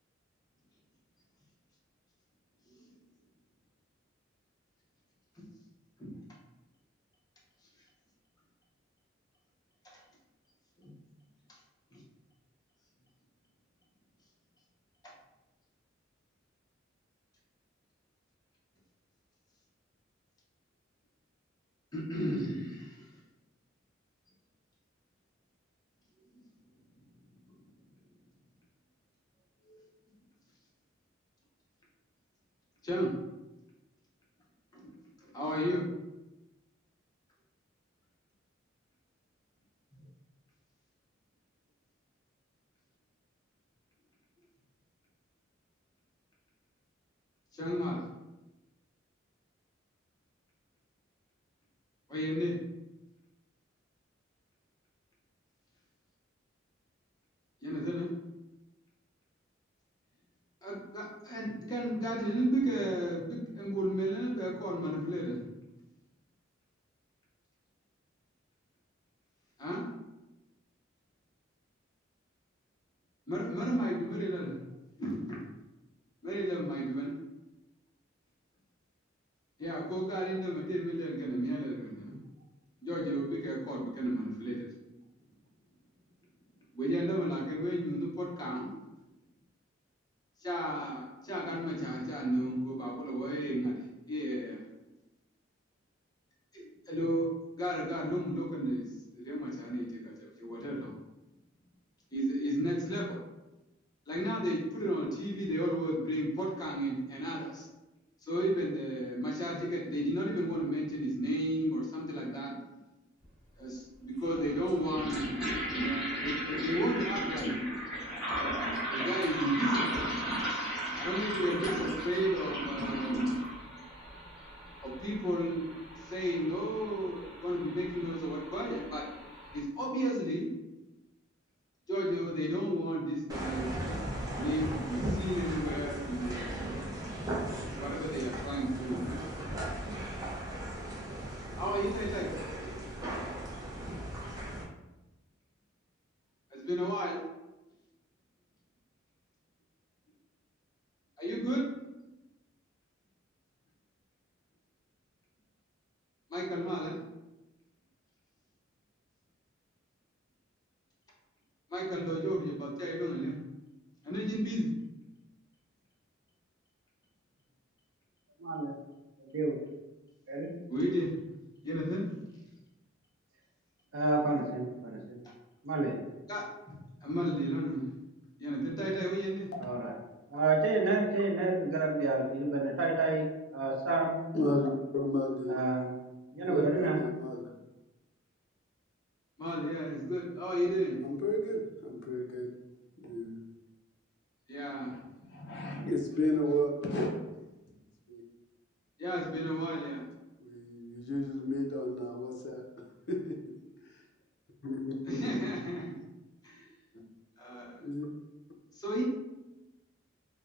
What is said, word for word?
Tim, how are you? Changma, Wayne, Yanathan, and can that little big, big embodiment be called manipulated? Huh? Mara might be very little. Very little might be. Yeah, go car in the material and get a George will be a call become manipulated. We end up like a way you do put count. Cha, cha, got my cha, no, go back away. Yeah. Hello, God, God, look, look at this. The much I need to get a whatever. Is next level. Like now they put it on T V, they always bring Potkang and others. So even the Machar ticket, they did not even want to mention his name or something like that, as, because they don't want, you know, they, they want to act like the guy is invisible. Only if you're just afraid of, um, of people saying, oh, going to be making us or whatever, but it's obviously, Giorgio, they don't want this guy to be seen anywhere in the, whatever they are trying to do. How are you guys? It's been a while. Are you good? Michael Malen? Michael Dojo, you're about to tell you, and then you're busy. Wait, Jonathan? Ah, Jonathan, Jonathan. Male. Ah, Male, Jonathan, tie tie away. All right. Ah, Jay, then, Jay, then, Garabia, you better tie tie, ah, Sam. Ah, you know what I mean? Male, yeah, it's good. How are you doing? I'm very good. I'm very good. Yeah. It's been a while. Yeah, it's been a while, yeah. We usually meet on uh, WhatsApp. uh, so, he,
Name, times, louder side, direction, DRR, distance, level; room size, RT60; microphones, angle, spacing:
voice 1, 21.9-23.0 29.7-29.9 32.8-33.1 34.7-35.0 35.2-35.9 39.9-40.0 47.5-48.1 52.1-52.6 57.6-58.1 60.6-65.5 69.6-69.9 73.3-74.6 75.0-75.5 76.2-77.1 79.6-82.2 82.8-84.7 86.7-88.8 90.4-94.6 96.5-97.3 97.6-98.9 99.2-100.9 102.1-103.2 104.1-107.7 108.2-112.6 113.6-115.2 115.7-117.5 118.9-120.0 120.9-123.4 124.8-125.8 126.0-129.1 129.5-130.5 131.9-134.0 134.4-136.5 137.8-139.2 141.6-142.3 146.5-147.2 151.2-151.7 156.3-157.0 161.7-163.4 164.0-164.7 170.7-171.2 171.6-172.1 176.3-177.9 178.4-179.5 189.4-191.0 194.5-194.9 199.0-200.0 205.1-206.0 206.4-206.7 207.4-207.8 208.8-209.0, equal, 20° left, -4 dB, 0.6 m, -33 dB
sound 1, 113.2-113.3 114.2-129.6, equal, ahead, 1.3 m, -37 dB
sound 2, 133.3-144.6, right 1 dB, 20° right, 0.5 m, -37 dB
voice 2, 168.4-168.7 169.2-169.5 170.3-170.5 173.9-175.2 175.6-176.0 179.6-179.9 180.3-183.3 183.5-184.2 185.5-185.9 186.3-187.0, right 3 dB, 90° right, 1 dB, 0.5 m, -30 dB
voice 3, 184.3-185.6 186.5-187.5 191.0-192.5 193.0-193.4 194.9-195.0 195.3-197.2 198.1-198.2 200.4-202.6 203.1-203.4 204.6-205.6 207.8-208.1, left 1 dB, 60° left, 1 dB, 0.5 m, -33 dB
3.2 x 2.1 x 2.4 m, 1.0 s
head